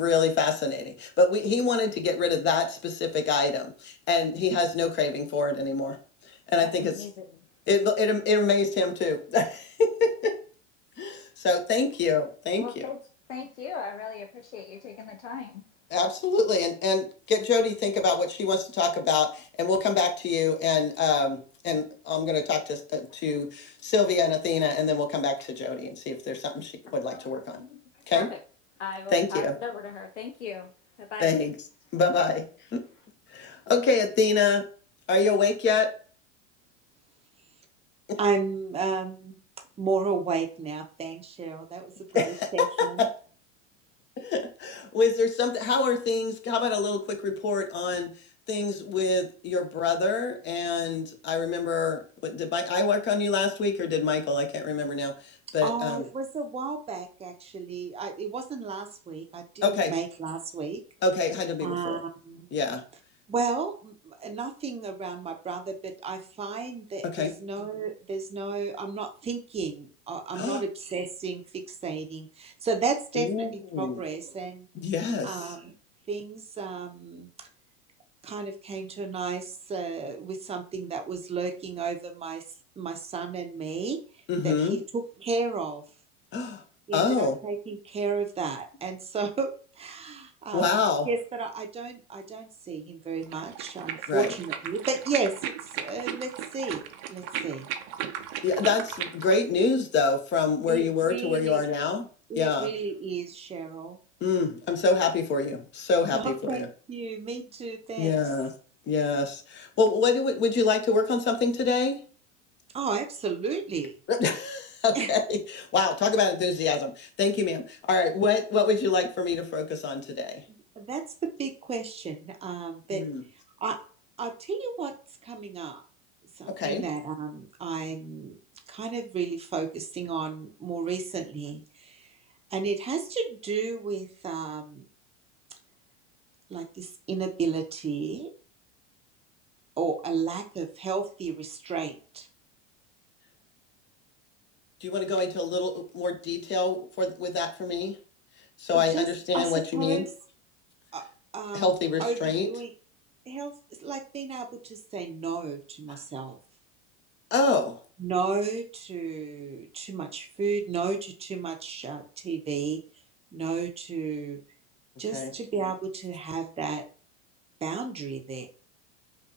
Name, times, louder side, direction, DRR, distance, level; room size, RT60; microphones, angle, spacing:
voice 1, 0.0-6.0 6.5-6.9 7.7-10.4 11.0-12.8 15.9-27.6 28.1-28.3 29.1-29.5 31.2-31.5 31.9-32.4 32.7-32.8 33.3-34.6 35.1-35.9 38.1-38.2 42.1-43.1 44.2-48.1 48.5-55.1 55.5-56.0 59.6-59.9 61.0-62.0 62.5-62.8 67.0-67.3 70.3-70.6 73.1-74.0 74.7-75.5 84.3-84.8 86.3-86.6 86.9-87.4 90.5-91.1 94.1-94.3 98.4-102.1 102.4-102.7 104.2-106.7 108.0-108.5 108.9-112.0 114.1-120.4 122.9-123.2 126.6-126.8 144.8-148.0 148.6-150.0 151.5-152.5 155.9-156.0 157.3-157.8 165.1-165.3, left 4 dB, 30° left, 6 dB, 0.9 m, -26 dB
voice 2, 6.6-7.4 12.6-13.0 13.3-15.7 23.3-23.4 26.9-28.4 28.8-30.7 31.0-31.4 32.0-32.1, left 6 dB, 75° left, 3 dB, 0.7 m, -38 dB
voice 3, 38.2-39.4 39.8-43.1 55.6-60.8 61.6-62.5 63.3-74.7 75.2-75.7 76.1-77.3 78.2-82.4 82.8-84.0 84.4-85.8 86.9-90.8 91.0-96.8 97.1-97.7 100.7-101.6 102.3-104.0 106.1-108.1 112.7-113.9 114.9-115.1 120.5-123.0 123.6-123.8 124.2-124.9 125.2-125.8 126.4-128.4 128.7-132.1 132.5-134.8 136.5-138.3 139.8-142.3 148.7-149.1 149.3-150.1 150.9-151.0 151.3-151.7 152.0-152.7 153.3-153.5 153.8-156.4 158.0-162.8 163.3-164.4 165.0-166.8 167.6-168.5, right 4 dB, 15° right, 5 dB, 0.8 m, -33 dB
sound 1, 93.2-99.4, right 10 dB, 50° right, 0.6 m, -36 dB
5.3 x 2.6 x 2.8 m, 0.41 s
hypercardioid pair, 85°, 36 cm